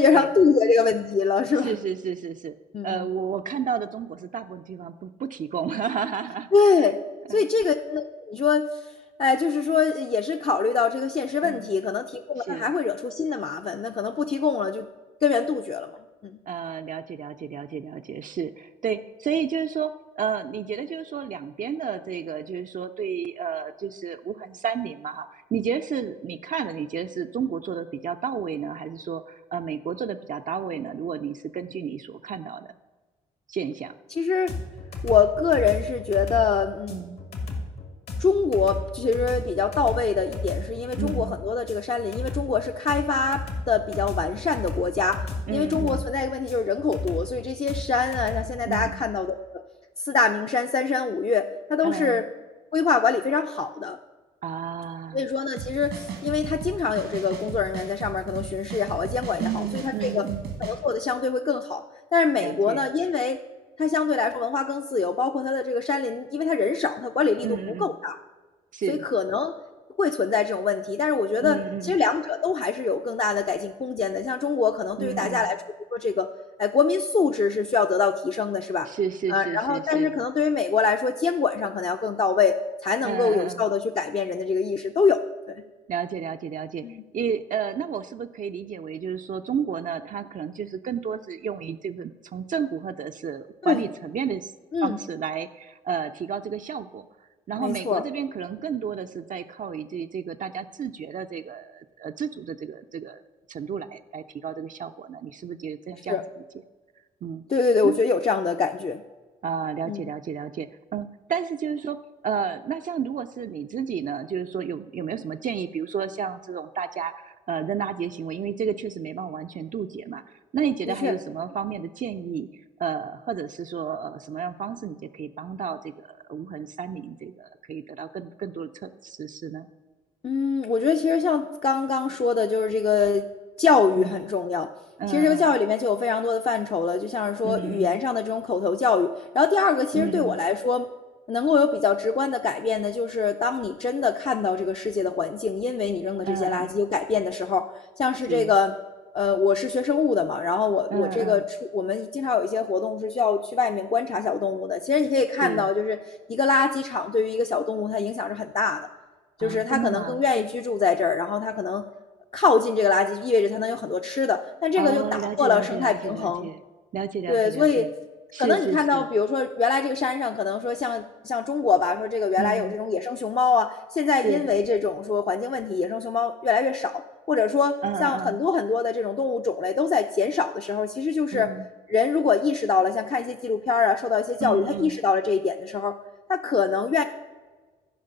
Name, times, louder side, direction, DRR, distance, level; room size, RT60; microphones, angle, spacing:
voice 1, 0.0-1.8 2.7-3.1 6.5-7.0 7.3-8.7 9.2-14.9 15.2-15.9 16.2-16.4 34.2-34.5 35.0-37.0 38.2-45.2 45.5-49.6 50.0-52.2 52.7-54.0 55.1-60.2 60.6-61.8 62.1-63.4 63.8-67.5 67.8-68.2 68.9-69.5 70.0-71.6 71.8-75.6 75.9-76.3 76.6-78.9 79.3-82.6 82.8-85.2 85.5-85.6 86.8-87.0 93.6-93.9 94.7-95.0 97.6-98.0 106.1-106.2 107.5-109.0 109.9-110.0 120.9-121.2 130.2-133.3 133.6-134.7 135.1-140.9 141.3-147.7 148.0-148.7 149.1-151.4 151.7-158.9 159.4-161.8 162.3-166.5 167.3-167.9 168.4-181.5 181.9-186.0 186.3-187.0, left 5 dB, 35° left, 5 dB, 0.6 m, -24 dB
voice 2, 1.5-2.5 2.8-6.5 7.3-7.5 11.4-11.8 12.5-12.7 16.5-32.8 33.5-33.9 36.9-37.2 41.0-41.4 45.5-46.0 48.7-49.0 51.8-52.2 54.4-55.2 59.4-60.4 62.4-62.8 67.4-67.9 68.7-69.1 71.4-71.9 75.0-75.5 78.9-80.2 83.0-83.6 85.9-86.9 87.1-94.5 94.8-97.1 97.5-103.2 103.5-106.2 107.2-107.4 107.8-108.0 109.4-120.2 120.5-122.5 122.8-129.7 134.0-134.2 135.0-135.5 137.4-138.0 139.9-140.4 146.2-146.7 148.3-148.5 150.9-151.4 155.4-155.7 159.4-160.2 164.8-166.6 166.9-167.9 168.3-169.1 172.4-172.7 174.2-174.5 177.8-178.4 181.3-181.7 184.4-184.9, right 7 dB, 50° right, 7 dB, 0.5 m, -31 dB
sound 1, 34.5-48.9, left 3 dB, 70° left, 2.0 m, -33 dB
sound 2, 55.6-60.7, right 7 dB, 85° right, 1.8 m, -35 dB
12.0 x 5.1 x 6.6 m, 1.3 s
hypercardioid pair, 45°, 17 cm